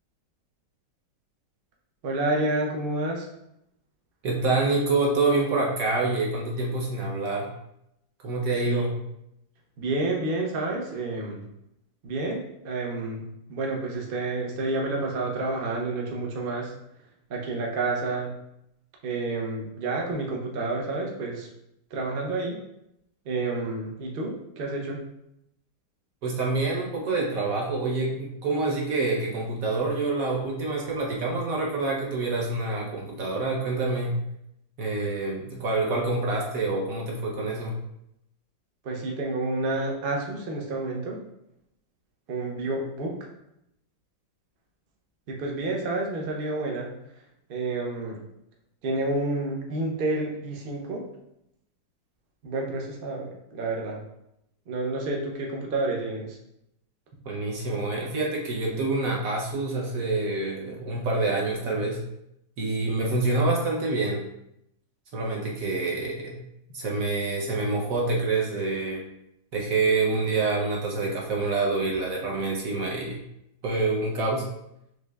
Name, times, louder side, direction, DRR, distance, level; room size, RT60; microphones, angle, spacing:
voice 1, 2.0-3.3 8.7-8.9 9.8-11.4 12.0-16.7 17.3-18.3 19.0-21.5 21.9-22.6 23.3-25.0 38.8-41.2 42.3-43.1 45.3-46.9 47.5-48.2 48.8-51.0 52.4-54.0 54.7-56.4, right 2 dB, 80° right, 0 dB, 0.4 m, -29 dB
voice 2, 4.2-7.5 8.2-9.0 26.2-34.2 34.8-37.8 57.2-62.0 62.6-64.2 65.1-66.4 66.7-69.0 69.5-73.2 73.6-74.5, right 3 dB, 60° right, -2 dB, 1.0 m, -27 dB
6.5 x 3.0 x 2.3 m, 0.81 s
omnidirectional pair, 2.1 m